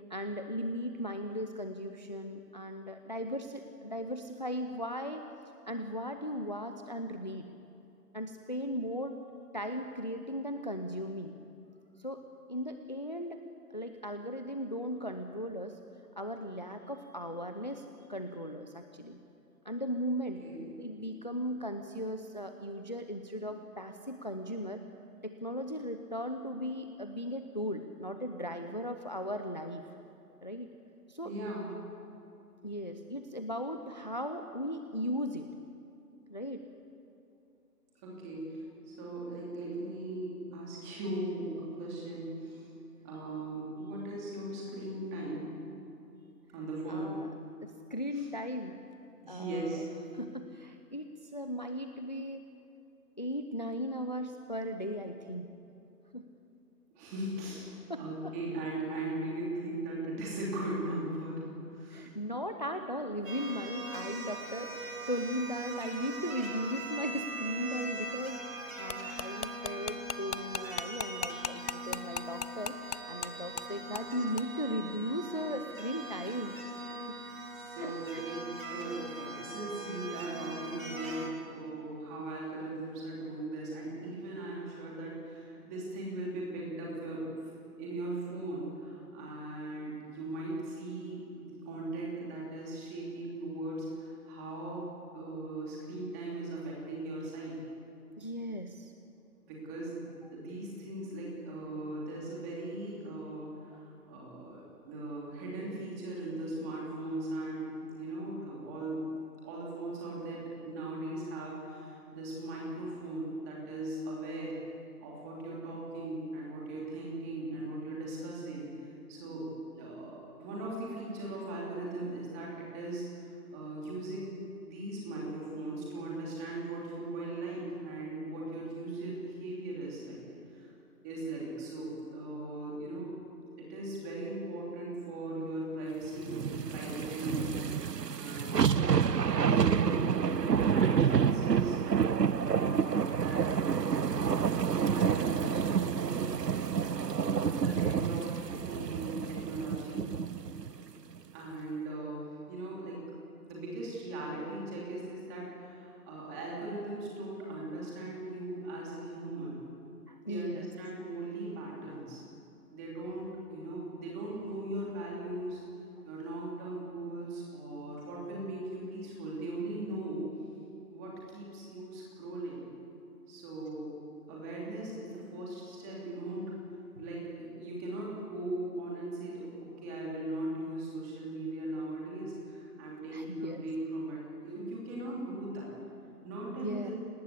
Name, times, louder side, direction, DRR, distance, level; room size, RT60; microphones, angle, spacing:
voice 1, 0.1-5.3 5.7-7.5 8.1-9.2 9.5-11.4 12.0-13.4 13.7-15.8 16.2-19.2 19.6-20.4 20.8-24.8 25.2-29.8 30.4-30.7 31.1-31.3 32.6-35.5 36.3-36.7 46.9-47.3 47.6-48.8 49.3-49.8 50.1-52.4 53.2-55.5 56.1-56.3 57.9-58.3 61.9-77.2 77.8-78.2 98.2-98.9 103.7-103.8 160.1-160.7 183.1-183.6 186.5-186.9, equal, 30° left, 7 dB, 0.7 m, -37 dB
voice 2, 31.2-31.8 38.0-38.6 38.9-42.6 43.0-45.5 46.5-47.2 48.1-48.3 49.2-49.8 56.9-62.1 77.5-87.3 87.8-94.9 95.1-97.6 99.5-109.0 109.4-114.6 115.0-118.7 119.1-119.5 119.8-123.0 123.5-130.2 130.5-130.7 131.0-133.1 133.6-141.8 142.3-143.4 143.7-144.4 144.7-146.4 146.9-150.0 151.3-153.1 153.4-159.5 160.2-162.2 162.7-165.6 166.0-170.3 170.9-172.6 173.3-174.0 174.3-176.5 177.0-185.7 186.2-186.9, right 2 dB, 10° right, -4 dB, 2.9 m, -39 dB
sound 1, 63.3-81.3, right 2 dB, 55° right, 4.9 m, -41 dB
sound 2, 68.9-73.3 73.6-73.7 73.9-74.1 74.4-74.5, left 6 dB, 65° left, 0.9 m, -36 dB
sound 3, 136.3-150.7 151.1-151.2, right 7 dB, 75° right, 0.8 m, -29 dB
28.5 x 19.5 x 8.4 m, 2.7 s
figure-of-eight pair, 170°, 48 cm